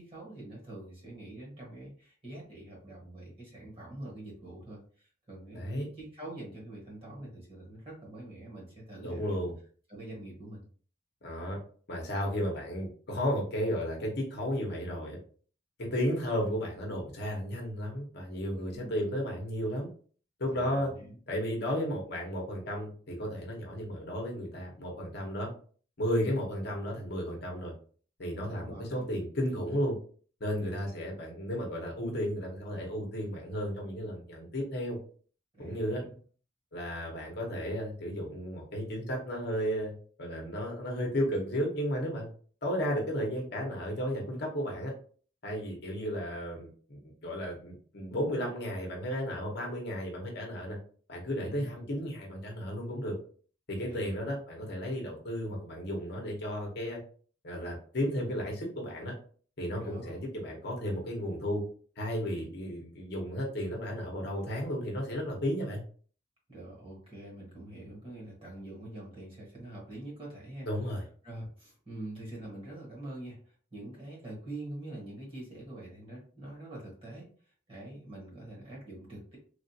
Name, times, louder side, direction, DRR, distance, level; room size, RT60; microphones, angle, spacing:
voice 1, 0.0-9.5 9.9-10.6 18.6-18.9 20.5-21.2 28.5-29.2 30.6-30.9 35.5-36.2 44.7-44.8 51.5-51.8 53.8-54.2 59.8-60.2 62.3-62.6 66.5-70.7 71.2-79.4, right 1 dB, 30° right, -3 dB, 1.4 m, -45 dB
voice 2, 5.5-5.9 9.0-9.5 11.2-11.6 11.9-15.2 15.8-19.9 20.4-20.9 21.3-25.5 26.0-27.7 28.2-30.0 30.4-35.0 35.6-36.0 36.7-42.3 42.6-44.9 45.4-50.8 51.1-53.2 53.7-57.0 57.4-59.1 59.6-61.6 62.0-65.8 70.6-71.0, equal, 55° left, -1 dB, 0.8 m, -33 dB
3.2 x 2.4 x 2.7 m, 0.43 s
head